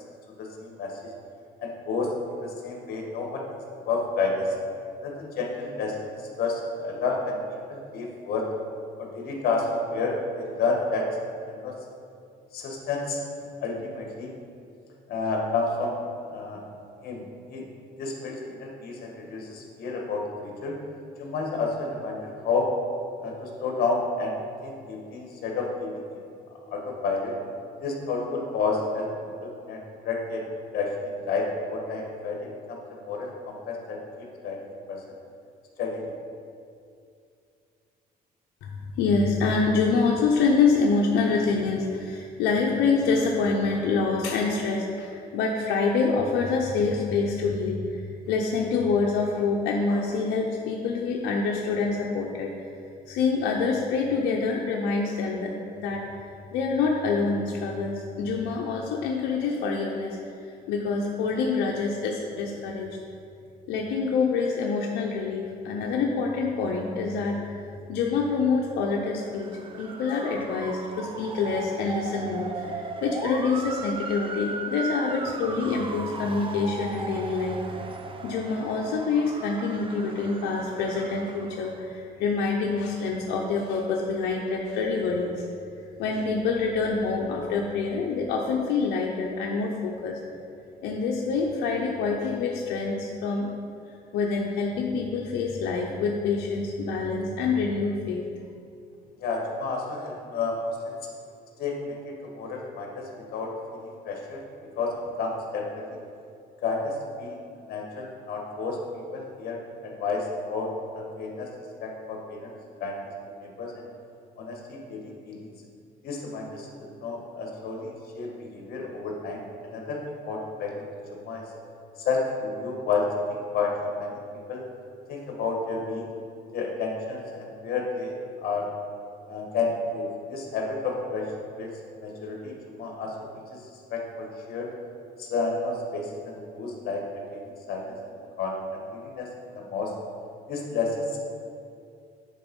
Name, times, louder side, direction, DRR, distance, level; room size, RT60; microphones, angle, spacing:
voice 1, 0.4-1.0 1.6-2.1 2.4-3.4 3.8-4.5 5.0-7.4 7.7-8.5 9.0-11.1 11.5-11.7 12.5-13.2 13.6-14.3 15.1-16.0 16.3-16.6 17.0-17.6 18.0-20.8 21.2-22.7 23.2-24.3 24.6-26.0 26.7-27.3 27.8-29.1 29.4-30.5 30.7-34.0 34.4-34.6 34.9-35.0 35.8-36.1 99.2-101.0 101.6-103.5 103.8-104.4 104.8-106.0 106.6-107.4 107.7-108.8 109.1-111.5 111.8-112.5 112.8-112.9 113.4-113.8 114.4-115.5 116.0-120.8 121.1-121.4 122.0-123.7 124.0-124.2 124.5-124.6 125.1-126.1 126.5-128.1 128.4-128.7 129.3-131.3 131.6-131.7 132.0-133.2 133.5-133.6 133.9-134.7 135.2-138.0 138.4-139.3 139.5-139.9 140.5-141.2, left 4 dB, 65° left, 0 dB, 1.7 m, -30 dB
voice 2, 38.6-52.5 53.1-55.5 55.8-60.2 60.7-63.0 63.7-67.6 67.9-77.9 78.2-85.3 86.0-90.2 90.8-93.5 94.1-98.2, left 4 dB, 80° left, -1 dB, 0.8 m, -26 dB
Motor vehicle (road) / Siren, 69.2-81.9, right 4 dB, 30° right, 0.6 m, -37 dB
9.2 x 4.5 x 5.4 m, 2.4 s
cardioid pair, 110°, 17 cm